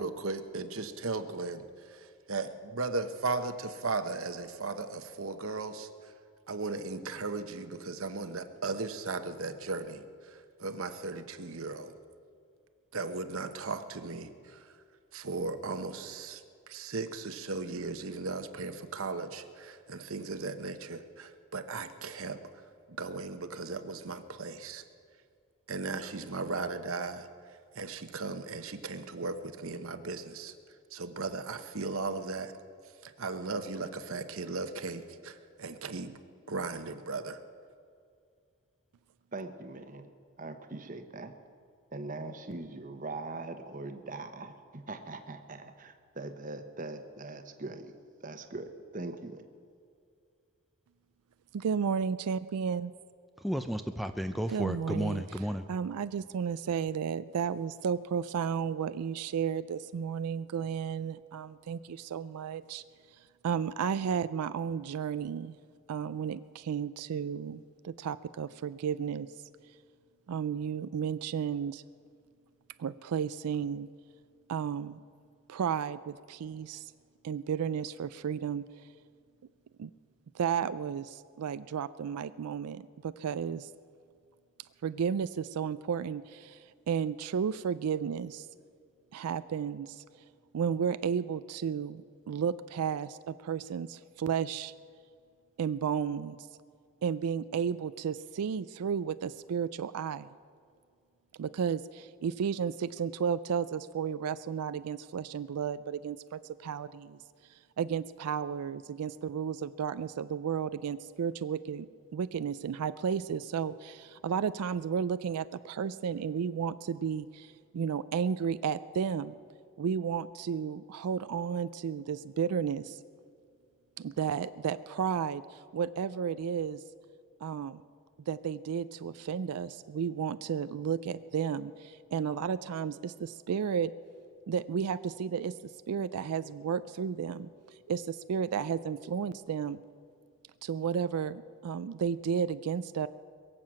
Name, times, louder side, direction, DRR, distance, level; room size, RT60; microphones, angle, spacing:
voice 1, 0.0-6.1 6.5-12.0 12.9-14.7 15.1-22.4 22.9-24.8 25.7-27.3 27.7-30.6 30.9-32.5 33.0-36.2 36.5-37.4, right 3 dB, 65° right, 10 dB, 0.9 m, -37 dB
voice 2, 39.3-40.1 40.4-41.3 41.9-47.9 48.2-49.4, right 2 dB, 35° right, 7 dB, 1.0 m, -41 dB
voice 3, 51.5-52.9 54.5-55.2 55.7-62.8 63.4-65.5 65.9-69.3 70.3-71.8 72.8-73.9 74.5-75.0 75.5-76.8 77.2-78.9 79.8-79.9 80.3-83.7 84.8-88.5 89.1-90.0 90.5-94.7 95.6-96.4 97.0-100.3 101.4-107.2 107.8-119.3 119.8-123.0 124.0-126.8 127.4-127.8 128.3-133.9 134.5-137.5 137.9-139.8 140.6-143.1, right 7 dB, 90° right, 14 dB, 0.4 m, -33 dB
voice 4, 53.4-55.6, equal, ahead, 6 dB, 0.4 m, -33 dB
22.0 x 7.6 x 7.5 m, 2.3 s
head